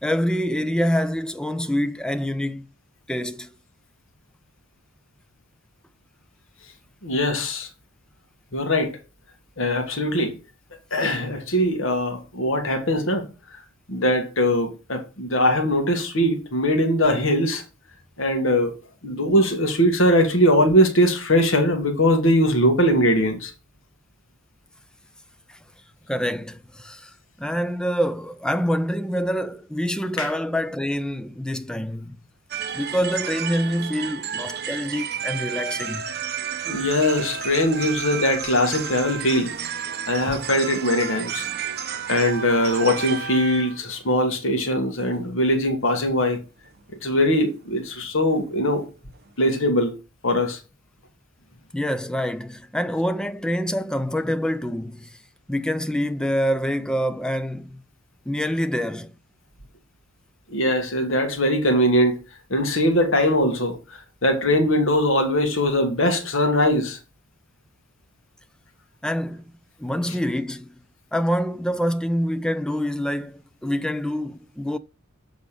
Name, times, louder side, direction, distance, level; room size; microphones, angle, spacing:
voice 1, 0.0-2.7 3.1-3.5 25.5-25.6 26.1-32.2 32.7-36.1 51.7-55.2 55.5-57.8 58.3-59.1 69.0-70.7 71.1-74.8, equal, 5° left, 0.4 m, -26 dB
voice 2, 7.0-7.7 8.5-9.0 9.6-10.4 10.9-13.6 13.9-17.6 18.2-23.5 30.2-30.3 36.6-39.5 40.1-41.5 42.1-46.4 47.0-48.9 49.4-49.9 50.2-50.6 60.5-62.2 62.5-67.0 70.1-70.2, equal, 65° left, 1.6 m, -21 dB
sound 1, 32.5-44.1 44.4-44.6 45.0-45.2 45.5-45.6 45.9-46.0 46.2-46.4 46.7-46.8 47.2-47.3 47.6-47.7 48.0-48.1 48.3-48.5 48.8-48.9 49.2-49.3 49.6-49.7, right 7 dB, 45° right, 0.8 m, -31 dB
7.4 x 4.0 x 6.6 m
head